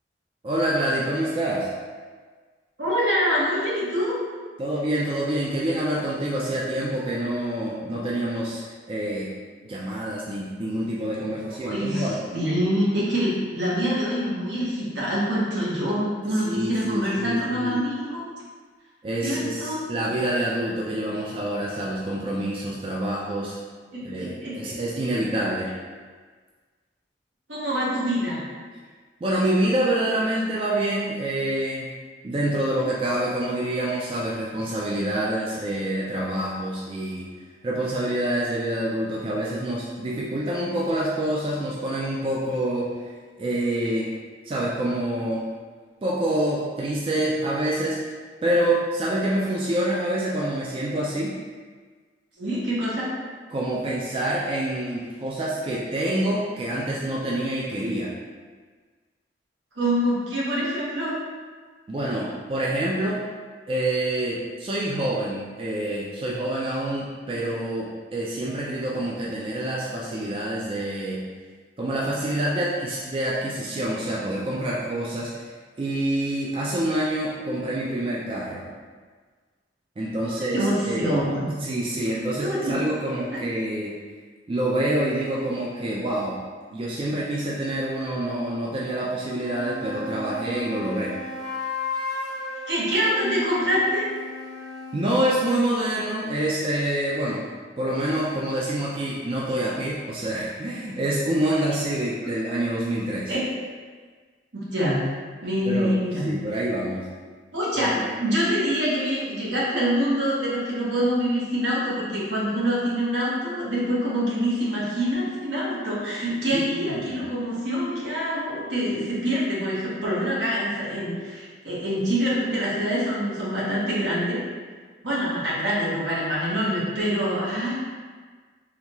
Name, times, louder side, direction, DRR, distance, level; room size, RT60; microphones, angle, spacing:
voice 1, 0.4-1.7 4.6-9.3 9.6-12.2 16.4-17.8 19.0-23.6 24.0-25.7 29.2-31.9 32.2-37.2 37.6-42.9 43.4-44.1 44.5-45.5 46.0-48.1 48.4-51.3 53.5-58.1 61.9-63.2 63.7-71.2 71.8-75.4 75.8-78.7 80.0-81.2 81.6-83.9 84.5-86.4 86.7-91.1 94.9-97.4 97.8-103.3 105.7-106.0 106.2-107.1 107.7-107.9 116.5-117.0, right 1 dB, 30° right, -5 dB, 0.3 m, -26 dB
voice 2, 2.8-4.2 11.6-18.2 19.2-19.8 23.9-24.7 27.5-28.4 52.4-53.1 59.8-61.1 80.3-81.5 82.4-82.7 83.3-83.4 92.6-94.0 103.3-103.4 104.7-105.0 105.4-106.3 107.5-124.4 125.0-127.7, equal, 80° right, -7 dB, 1.1 m, -25 dB
sound 1, 89.1-95.3, left 3 dB, ahead, 0.6 m, -35 dB
3.6 x 2.2 x 2.9 m, 1.5 s
head